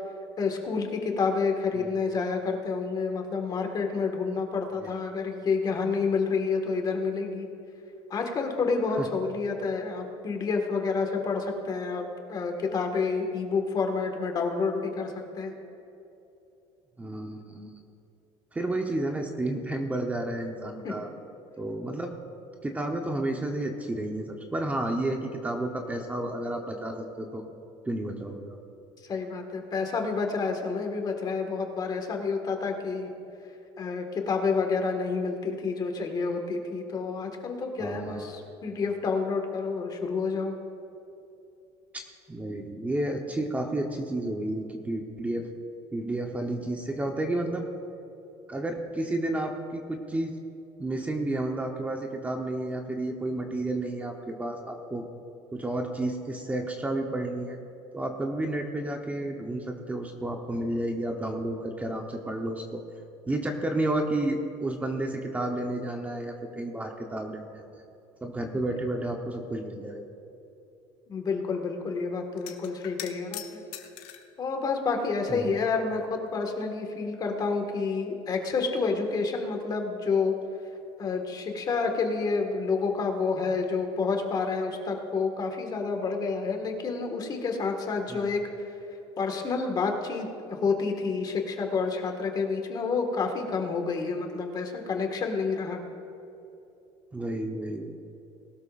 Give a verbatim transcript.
अ, school की किताबें खरीदने जाया करते होंगे, मतलब मार्केट में ढूँढना पड़ता था, अगर ये यहाँ नहीं मिल रही है तो इधर मिलेगी। आजकल थोड़ी बहुत सहूलियत है, आप पीडीएफ वगैरह से पढ़ सकते हैं, आप अ, किताबें ई-बुक फॉर्मेट में डाउनलोड भी कर सकते हैं। हाँ, फिर वही चीज़ है ना, स्क्रीन टाइम बढ़ जा रहा है इंसान का। तो मतलब किताबें तो हमेशा से ही अच्छी रही हैं सब, पर हाँ ये है कि किताबों का पैसा अगर आप बचा सकते हो तो क्यों नहीं बचाओगे आप। सही बात है, पैसा भी बच रहा है, समय भी बच रहा है। बहुत बार ऐसा भी होता था कि अ, किताबें वगैरह नहीं मिलती थी जो चाहिए होती थी, तो आजकल तो क्या है, बस हाँ, पीडीएफ डाउनलोड करो और शुरू हो जाओ। नहीं ये अच्छी, काफी अच्छी चीज हो गई है कि पीडीएफ पीडीएफ वाली चीज से क्या होता है कि मतलब अगर किसी दिन आपकी कुछ चीज मिसिंग भी है, मतलब आपके पास ये किताब नहीं है या फिर ये कोई मटेरियल नहीं है आपके पास, आपको कुछ और चीज इससे एक्स्ट्रा भी पढ़नी है, तो आप कभी भी नेट पे जाके ढूंढ सकते हो उसको, आपको मिल जाएगी, आप डाउनलोड करके आराम से पढ़ लो उसको। ये चक्कर नहीं होगा कि उस बंदे से किताब लेने जाना है या फिर कहीं बाहर किताब लेने जाना है। सब घर पे बैठे बैठे आपको सब कुछ मिल जाएगा। बिल्कुल, बिल्कुल, ये बात तो बिल्कुल सही कही यार आपने। और बस बाकी ऐसा ही है हम्म। यार, मैं खुद पर्सनली फ़ील करता हूँ कि एक्सेस टू एजुकेशन मतलब जो अ, शिक्षा के लिए लोगों का वो है, जो पहुँच पा रहे हैं उस तक, वो काफ़ी ज़्यादा बढ़ गया है। लेकिन उसी के साथ-साथ जो एक हम्म। पर्सनल बातचीत होती थी शिक्षक और छात्र के बीच में, वो काफ़ी कम हो गई है, मतलब वैसा कनेक्शन नहीं रहा। वही वही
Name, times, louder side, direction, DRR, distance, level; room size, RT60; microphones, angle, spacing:
voice 1, 0.4-7.5 8.1-15.5 20.8-21.0 29.1-33.1 33.8-40.5 68.5-68.6 71.1-73.6 74.4-80.3 81.0-88.4 89.2-95.8, left 4 dB, 35° left, 4 dB, 1.7 m, -29 dB
voice 2, 17.0-17.7 18.5-21.1 21.6-22.2 22.6-27.4 27.8-28.6 37.8-38.3 42.3-45.5 45.9-47.6 48.5-50.4 50.8-55.0 55.5-57.6 57.9-62.8 63.3-67.8 68.2-70.0 75.3-75.5 88.1-88.3 97.1-98.0, right 1 dB, 10° right, 3 dB, 0.9 m, -31 dB
sound 1, 72.3-74.4 75.2-76.0 76.3-76.4 77.7-77.8 78.1-79.2 82.8-83.0 83.3-83.5, left 12 dB, 85° left, 1.1 m, -44 dB
20.0 x 12.5 x 2.5 m, 2.9 s
cardioid pair, 130°, 12 cm